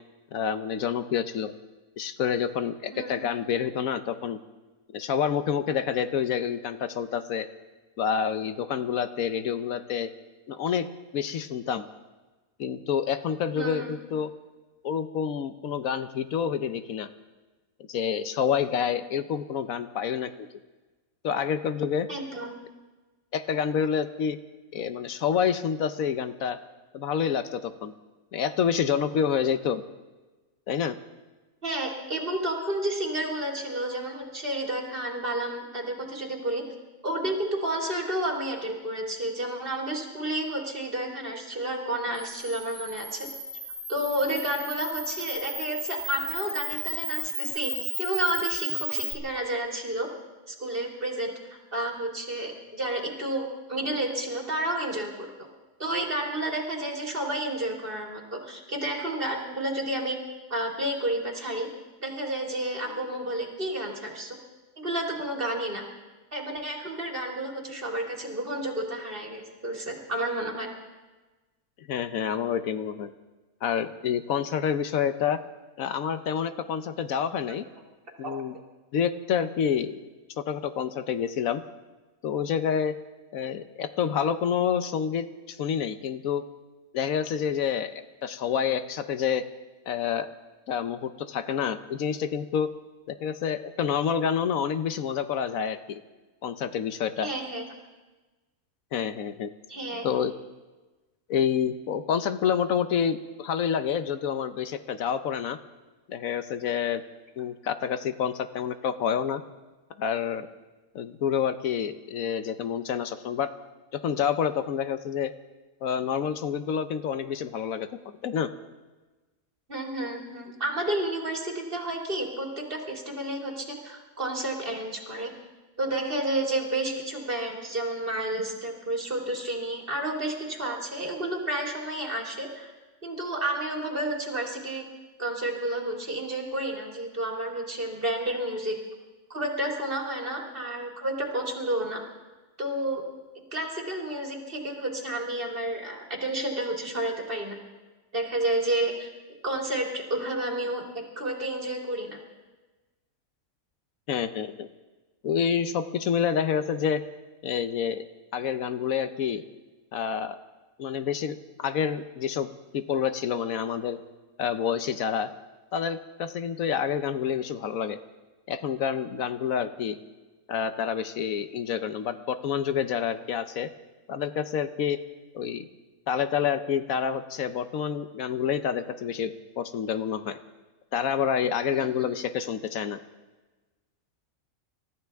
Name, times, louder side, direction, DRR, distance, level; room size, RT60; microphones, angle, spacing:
voice 1, 0.3-1.5 2.0-4.4 4.9-7.5 8.0-10.1 10.5-10.9 11.1-11.8 12.6-14.3 14.8-17.1 17.9-20.5 21.2-22.1 23.3-24.4 24.7-26.6 26.9-27.9 28.3-29.8 30.7-31.0 71.8-73.1 73.6-75.4 75.8-77.7 78.2-78.5 78.9-80.0 80.4-81.6 82.2-82.9 83.3-86.4 86.9-89.4 89.9-90.3 90.7-92.7 93.1-96.0 96.4-97.3 98.9-99.5 100.0-100.3 101.3-105.6 106.1-107.0 107.4-109.4 110.0-110.5 110.9-113.5 113.9-115.3 115.8-117.9 118.2-118.5 154.1-154.7 155.2-157.0 157.4-158.0 158.3-159.4 159.9-160.4 160.8-164.0 164.4-165.3 165.7-168.0 168.5-170.0 170.5-173.7 174.1-175.0 175.3-175.7 176.1-180.4 180.9-183.0, left 8 dB, 75° left, 10 dB, 1.2 m, -28 dB
voice 2, 2.9-3.2 13.5-14.0 22.1-22.5 31.6-36.6 37.0-43.3 43.9-47.7 48.0-50.1 50.5-51.3 51.7-55.3 55.8-60.2 60.5-61.7 62.0-64.4 64.8-65.8 66.3-70.7 78.3-78.4 97.2-97.6 99.7-100.0 119.7-125.3 125.8-132.7 133.0-134.8 135.2-138.8 139.3-142.0 142.6-143.0 143.5-147.6 148.1-149.1 149.4-150.8 151.2-152.2 181.7-182.2, right 1 dB, 40° right, -1 dB, 2.7 m, -31 dB
Camera, 42.1-49.1, equal, ahead, 1.8 m, -34 dB
28.5 x 14.0 x 3.5 m, 1.2 s
omnidirectional pair, 1.5 m